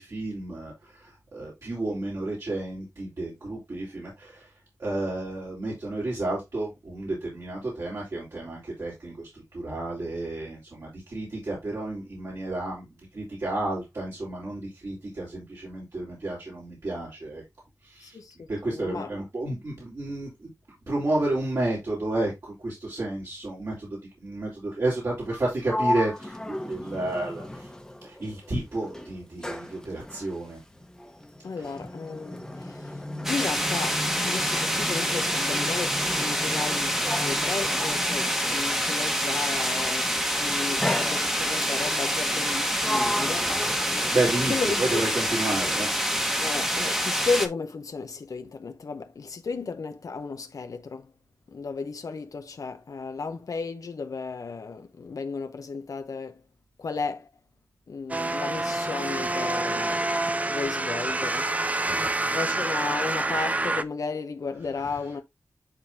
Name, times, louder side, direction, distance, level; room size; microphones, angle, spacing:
voice 1, 0.0-4.5 4.8-12.9 13.1-17.4 17.8-18.2 18.5-20.5 20.9-27.7 28.0-30.6 31.6-31.7 44.1-45.9 60.2-60.6 61.8-62.1 64.7-64.9, right 2 dB, 55° right, 3.7 m, -31 dB
voice 2, 18.0-19.1 31.4-32.9 33.3-43.6 44.5-45.0 46.4-51.1 51.5-56.4 56.8-57.3 57.9-61.5 62.3-65.2, left 4 dB, 75° left, 0.8 m, -34 dB
Sliding door, 25.2-28.5 28.8-39.0 39.9-40.2 40.8-41.7 42.3-44.8, left 1 dB, 10° left, 1.2 m, -35 dB
sound 1, 33.2-47.5, equal, 5° right, 1.4 m, -26 dB
sound 2, 58.1-63.8, right 2 dB, 25° right, 0.5 m, -27 dB
11.0 x 3.9 x 2.8 m
wide cardioid pair, 105°, 6 cm